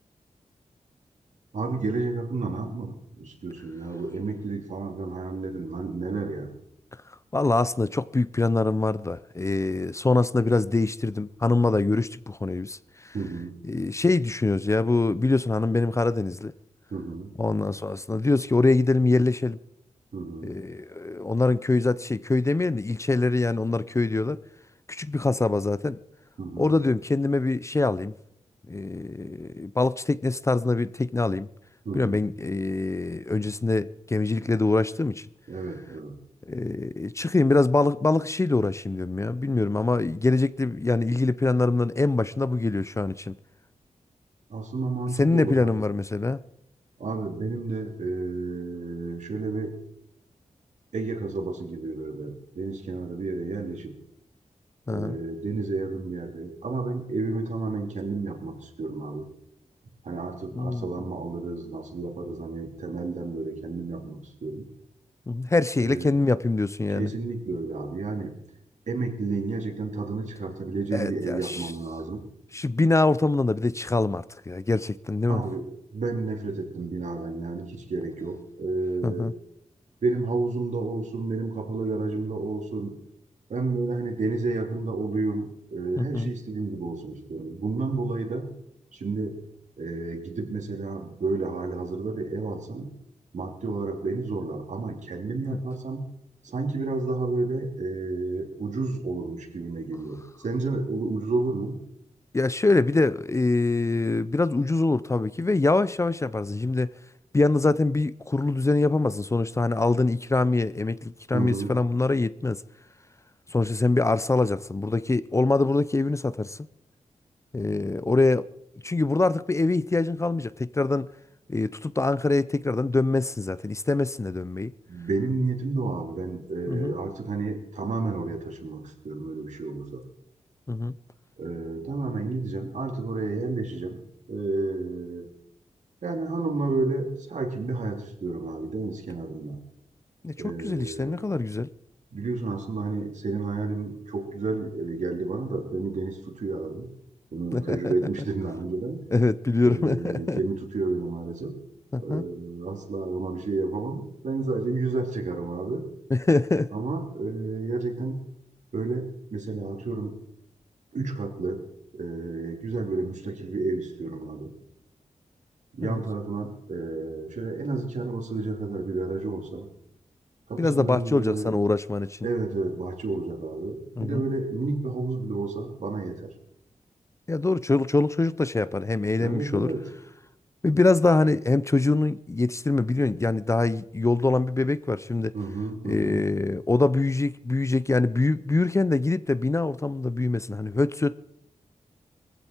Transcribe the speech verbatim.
Abi gelecek hakkında ne yapmak istiyorsun ya? Bu emeklilik falan filan hayallerin lan neler ya? Vallahi aslında çok büyük planlarım vardı da. Ee, sonrasında biraz değiştirdim. Hanımla da görüştük bu konuyu biz. Hı hı. Ee, şey düşünüyoruz ya, bu biliyorsun hanım benim Karadenizli. Hı hı. Ondan sonrasında diyoruz ki oraya gidelim, yerleşelim. Hı hı. Ee, onların köyü zaten şey, köy demeyelim de ilçeleri, yani onlar köy diyorlar. Küçük bir kasaba zaten. Hı hı. Orada diyorum kendime bir şey alayım. Ee, balıkçı teknesi tarzında bir tekne alayım. Hı Biliyorum hı. ben ee, öncesinde gemicilikle de uğraştığım için. Evet, evet. Ee, çıkayım biraz balık balık işiyle uğraşayım diyorum ya. Bilmiyorum ama gelecekte yani ilgili planlarımdan en başında bu geliyor şu an için. Aslında mantıklı Senin ne olur planın var abi. mesela? Abi benim de eee, şöyle bir Ege kasabası gibi böyle deniz kenarı bir yere yerleşip eee, Ha, denize yakın bir yerde. Ama ben evimi tamamen kendim yapmak istiyorum abi. Hani artık hmm. arsalanma alırız, nasıl yaparız hani temelden böyle kendim yapmak istiyorum. Her şeyiyle kendim yapayım diyorsun yani. Kesinlikle öyle abi. Yani emekliliğin gerçekten tadını çıkartabileceğim bir Evet ev ya. Şu, yapmam lazım. şu bina ortamından da bir de çıkalım artık ya. Gerçekten değil mi? Abi ben nefret ettim binadan yani hiç gerek yok. Ee, Hı hı. benim havuzumda olsun, benim kapalı garajımda olsun. Ben böyle hani denize yakında olayım. Hı Ee, her hı. şey istediğim gibi olsun istiyorum. Bundan dolayı da şimdi e, gidip mesela böyle hali hazırda bir ev alsam maddi olarak beni zorlar. Ama kendim Evet. yaparsam sanki biraz daha böyle e, ucuz olurmuş gibime geliyor. Sence u- ucuz olur mu? Ya şöyle bir de eee, biraz ucuz olur tabii ki ve yavaş yavaş yaparsın. Şimdi bir anda zaten bir kurulu düzeni yapamazsın. Sonuçta hani aldığın ikramiye, emeklilik Hı ikramiyesi hı. falan bunlara yetmez. Sonuçta sen bir arsa alacaksın. Buradaki olmadı buradaki evini satarsın. Eee, oraya çünkü burada artık bir eve ihtiyacın kalmayacak. Tekrardan eee, tutup da Ankara'ya tekrardan dönmezsin zaten. İstemezsin de dönmeyi. Benim niyetim de o abi. Ben Hı e, hı. artık hani tamamen oraya taşınmak istiyorum öyle bir şey olursa. Hı hı. E, tamamen gideceğim. Artık oraya yerleşeceğim. E, yani hanımla böyle sakin bir hayat istiyorum abi deniz kenarında. E, E, çok güzel işte, ne kadar güzel. biliyorsun aslında hani senin hayalin çok güzel e, geldi bana da beni deniz tutuyor abi. Bunu tecrübe etmiştim daha önceden. Evet, biliyorum. E, gemi tutuyor beni maalesef. Hı E, hı. asla ona bir şey yapamam. Ben sadece yüzer çıkarım abi. Ama e, gerçekten böyle mesela atıyorum üç katlı e, güzel böyle müstakil bir ev istiyorum abi. Yan Evet. tarafına e, şöyle en az iki araba sığacak kadar bir garajı olsa Biraz da kapısından bahçe olacak böyle sana uğraşman için. evet evet bahçe olacak abi. Hı Bir de hı. böyle minik bir havuz bile olsa bana yeter. Ya doğru, çoluk, çoluk çocuk da şey yapar. Hem eğlenmiş Evet olur. evet. Ve biraz daha hani hem çocuğunu yetiştirme, biliyorsun yani daha yolda olan bir bebek var şimdi. Hı hı hı. Hı. Eee, o da büyüyecek büyüyecek yani büyü, büyürken de gidip de bina ortamında büyümesin. Hani höt söt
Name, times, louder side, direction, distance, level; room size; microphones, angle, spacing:
voice 1, 1.5-6.5 13.1-13.6 16.9-17.4 20.1-20.6 26.4-26.7 31.8-32.2 35.5-36.1 44.5-45.8 47.0-49.7 50.9-53.9 54.9-59.3 60.0-64.7 65.8-66.1 66.9-68.4 68.9-72.2 75.3-79.3 80.0-83.0 83.5-88.5 88.9-89.4 89.8-92.9 93.3-96.0 96.4-101.8 111.3-111.8 124.9-130.0 131.4-135.3 136.0-139.6 140.4-141.4 142.1-146.9 147.3-149.0 149.6-151.6 152.0-155.9 156.7-158.2 158.7-160.2 160.9-161.6 161.9-164.5 165.7-169.7 170.5-171.5 172.2-176.3 179.2-179.8 185.3-186.3, right 3 dB, 75° right, 3.1 m, -31 dB
voice 2, 7.3-13.1 13.7-16.5 17.4-19.6 20.4-24.4 24.9-26.0 26.6-28.1 28.7-31.5 31.9-35.3 36.5-43.3 45.2-46.4 54.9-55.2 60.5-60.9 65.3-67.1 70.9-71.7 72.5-75.4 79.0-79.3 86.0-86.3 95.4-95.6 102.3-106.9 107.3-112.6 113.5-116.6 117.5-118.5 118.8-121.1 121.5-124.7 126.7-126.9 130.7-130.9 140.2-140.3 140.6-141.7 147.5-147.9 149.1-150.4 151.9-152.2 156.1-156.7 165.8-166.0 170.6-172.2 174.0-174.2 177.3-179.7 180.6-185.3 185.8-191.2, left 3 dB, 25° left, 0.5 m, -24 dB
20.5 x 15.5 x 4.5 m
wide cardioid pair, 110°, 12 cm